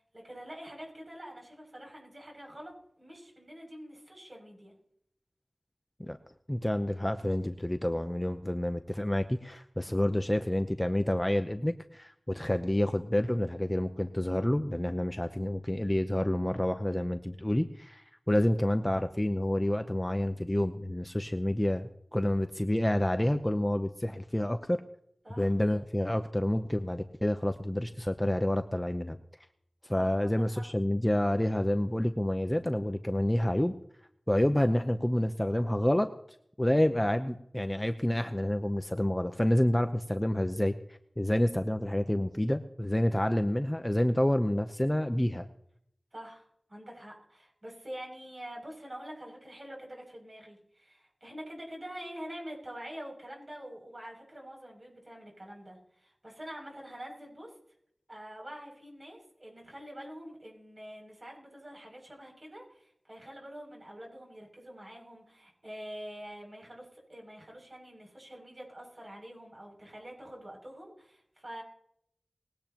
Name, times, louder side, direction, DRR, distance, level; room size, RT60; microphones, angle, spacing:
voice 1, 0.1-4.8 25.2-25.5 29.9-30.7 46.1-57.6 58.1-71.6, equal, 35° right, 0 dB, 7.0 m, -46 dB
voice 2, 6.5-24.8 25.4-29.2 29.8-33.7 34.3-36.1 36.6-40.7 41.2-45.5, left 1 dB, 15° left, 8 dB, 0.8 m, -28 dB
20.5 x 17.5 x 3.0 m, 0.72 s
wide cardioid pair, 65°, 0 cm